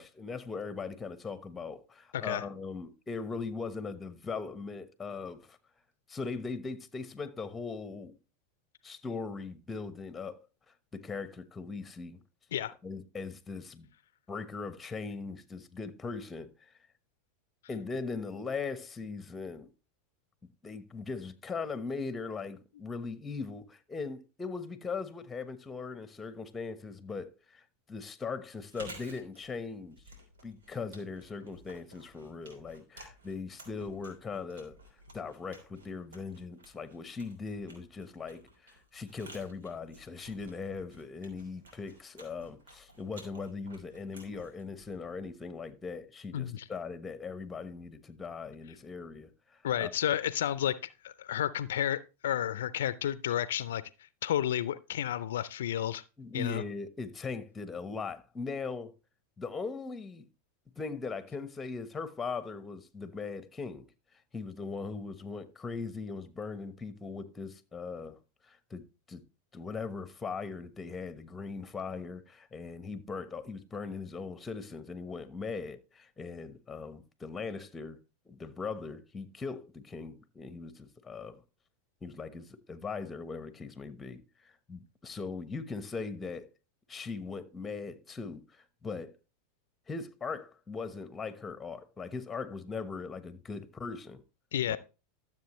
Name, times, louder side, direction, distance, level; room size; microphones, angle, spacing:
voice 1, 0.0-5.6 6.1-8.2 8.8-10.4 10.7-12.2 12.8-13.9 14.3-16.7 17.7-19.7 20.6-30.0 30.4-34.8 35.1-49.9 56.2-58.9 59.4-60.3 60.8-63.9 64.3-68.2 68.4-69.2 69.5-78.0 78.3-81.4 82.0-86.5 86.9-89.1 89.9-94.2 94.7-94.8, left 4 dB, 15° left, 1.1 m, -40 dB
voice 2, 2.1-2.4 12.5-12.7 46.3-46.6 49.6-50.7 51.0-53.8 54.2-56.0 56.3-56.6 94.5-94.8, left 11 dB, 80° left, 0.5 m, -31 dB
Chewing mastication, 28.5-45.4, right 1 dB, 85° right, 3.1 m, -54 dB
13.0 x 7.3 x 3.1 m
hypercardioid pair, 100°, 0 cm